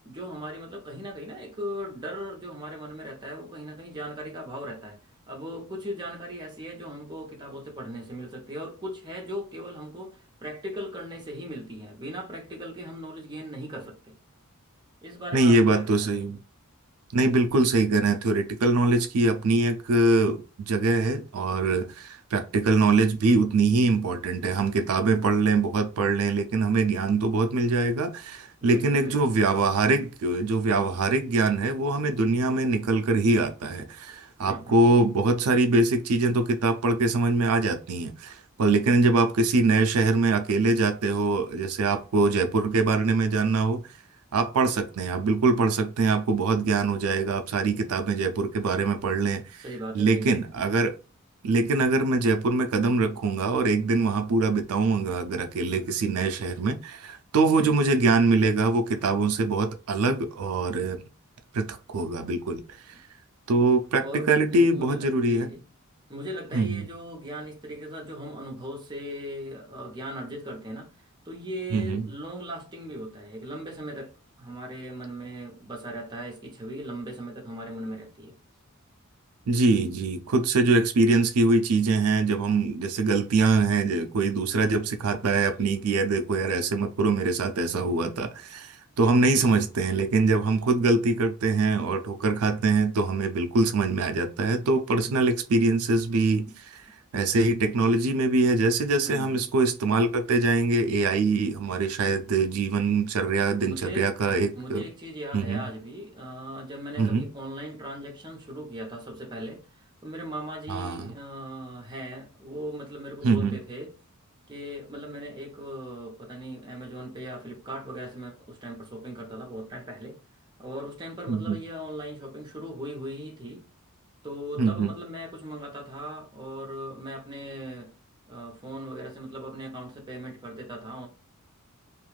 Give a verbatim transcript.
जो हमारी मतलब कहीं न कहीं ना एक डर जो हमारे मन में रहता है, वो कहीं न कहीं जानकारी का अभाव रहता है। अब कुछ जानकारी ऐसी है जो हमको किताबों से पढ़ने से मिल सकती है और कुछ है जो केवल हमको प्रैक्टिकल करने से ही मिलती है। बिना प्रैक्टिकल के हम नॉलेज गेन नहीं कर सकते। इस बारे में नहीं, ये आपका बात क्या तो कहना है? सही। नहीं, बिल्कुल सही कहना है। थ्योरेटिकल नॉलेज की अपनी एक जगह है, और प्रैक्टिकल नॉलेज भी उतनी ही इम्पोर्टेंट है। हम किताबें पढ़ लें, बहुत पढ़ लें, लेकिन हमें ज्ञान तो बहुत मिल जाएगा, लेकिन एक जो व्यावहारिक जो व्यावहारिक ज्ञान है वो हमें दुनिया में निकल कर ही आता है। आपको बिल्कुल। बहुत सारी बेसिक चीजें तो किताब पढ़ के समझ में आ जाती हैं, और लेकिन जब आप किसी नए शहर में अकेले जाते हो, जैसे आपको जयपुर के बारे में जानना हो, आप पढ़ सकते हैं, आप बिल्कुल पढ़ सकते हैं, आपको बहुत ज्ञान हो जाएगा, आप सारी किताबें जयपुर के बारे में पढ़ लें। सही बात है, सही लेकिन बात है। अगर लेकिन अगर मैं जयपुर में कदम रखूंगा और एक दिन वहां पूरा बिताऊंगा अगर अकेले किसी नए शहर में, तो वो जो मुझे ज्ञान मिलेगा वो किताबों से बहुत अलग और पृथक होगा, बिल्कुल। तो और प्रैक्टिकलिटी मुझे बहुत लगता जरूरी है। है मुझे लगता है ये हम्म। जो ज्ञान इस तरीके से जो हम अनुभव से अ, ज्ञान अर्जित करते हैं ना, तो ये हम्म। लॉन्ग लास्टिंग भी होता है। एक लंबे समय तक हमारे मन में बसा रहता है, इसकी छवि लंबे समय तक हमारे मन में रहती है। जी जी, खुद से जो एक्सपीरियंस की हुई चीजें हैं, जब हम जैसे गलतियां हैं, जो कोई दूसरा जब सिखाता है अपनी कि यार देखो यार ऐसे मत करो, मेरे साथ ऐसा हुआ था, तो हम नहीं समझते हैं, लेकिन जब हम खुद गलती करते हैं और ठोकर खाते हैं तो हमें बिल्कुल समझ में आ जाता है। तो पर्सनल एक्सपीरियंसेस भी ऐसे ही टेक्नोलॉजी में भी है। जैसे जैसे हम हम्म। इसको इस्तेमाल करते जाएंगे, एआई हमारे शायद जीवनचर्या मुझे दिनचर्या का एक। मुझे एक चीज़ याद है हम्म। आज भी, अ, जब मैंने कभी हम्म। ऑनलाइन ट्रांजैक्शन शुरू किया था सबसे पहले, तो मेरे मामा जी हाँ। अ, हैं, वो मतलब मेरे को बोलते हम्म। थे कि मतलब मैंने एक अ, पता नहीं अमेजोन पे या फ्लिपकार्ट वगैरह से मैं उस टाइम पर शॉपिंग करता था बहुत टाइम पहले, और उस टाइम पर मतलब हम्म। ये ऑनलाइन शॉपिंग शुरू हुई हुई ही थी। तो तब हम्म। मतलब मैं कुछ मंगाता था और मैं अपने फ़ोन वगैरह से मतलब अपने अकाउंट से पेमेंट कर देता था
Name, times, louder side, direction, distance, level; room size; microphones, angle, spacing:
voice 1, 0.0-5.0 5.3-14.2 15.0-16.4 28.6-29.4 34.5-34.8 49.6-50.4 57.6-57.9 64.0-65.7 66.1-71.0 71.2-78.4 89.0-89.4 95.1-95.2 96.5-96.6 99.0-99.5 103.6-104.1 104.5-114.0 114.5-120.2 120.6-123.7 124.2-127.9 128.3-131.1, equal, 20° right, 0.8 m, -38 dB
voice 2, 15.3-16.4 17.1-43.8 44.3-49.6 49.9-50.9 51.4-61.0 61.5-62.6 63.5-65.5 66.5-66.8 71.7-72.1 79.5-96.8 97.1-104.8 105.3-105.6 107.0-107.3 110.7-111.1 113.2-113.6 121.3-121.6 124.6-124.9, right 3 dB, 85° right, 0.4 m, -23 dB
2.5 x 2.4 x 3.1 m
head